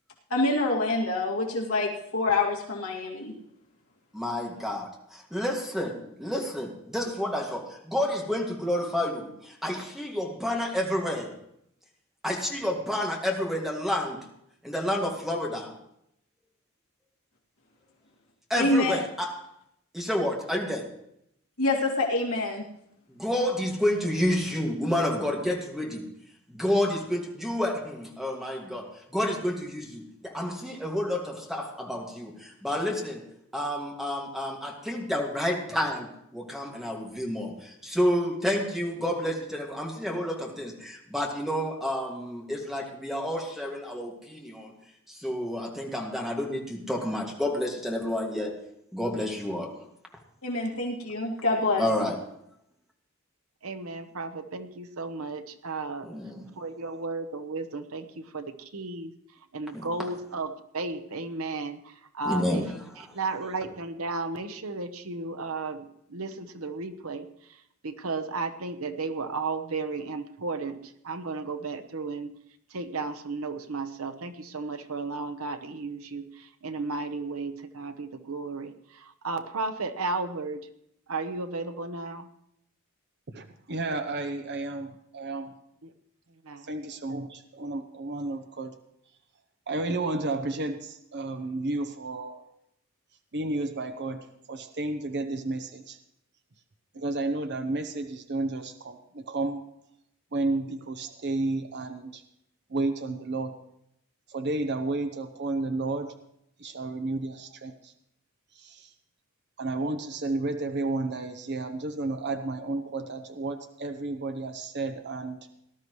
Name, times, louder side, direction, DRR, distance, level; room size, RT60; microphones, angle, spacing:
voice 1, 0.3-3.3 18.6-19.0 21.6-22.6 50.4-51.8, left 2 dB, 75° left, -1 dB, 2.4 m, -26 dB
voice 2, 4.1-11.3 12.2-14.2 14.6-15.7 18.5-19.3 19.9-20.8 23.2-26.0 26.5-28.9 29.1-33.2 33.5-44.7 45.1-48.5 48.9-49.7 51.8-52.2 56.0-56.5 59.7-59.9 62.2-62.7 62.9-63.0, left 1 dB, ahead, 0 dB, 2.1 m, -29 dB
voice 3, 51.5-52.0 53.6-56.1 56.6-59.1 59.5-62.6 63.0-67.3 67.8-72.3 72.7-80.7 81.1-82.3 85.8-85.9 86.4-86.7, right 3 dB, 80° right, 9 dB, 1.0 m, -34 dB
voice 4, 83.3-85.5 86.7-88.8 89.7-92.4 93.3-96.0 96.9-99.6 100.3-102.2 102.7-103.5 104.3-106.1 106.6-107.7 108.6-108.9 109.6-115.4, right 2 dB, 50° right, 7 dB, 0.8 m, -32 dB
18.5 x 12.5 x 3.2 m, 0.76 s
head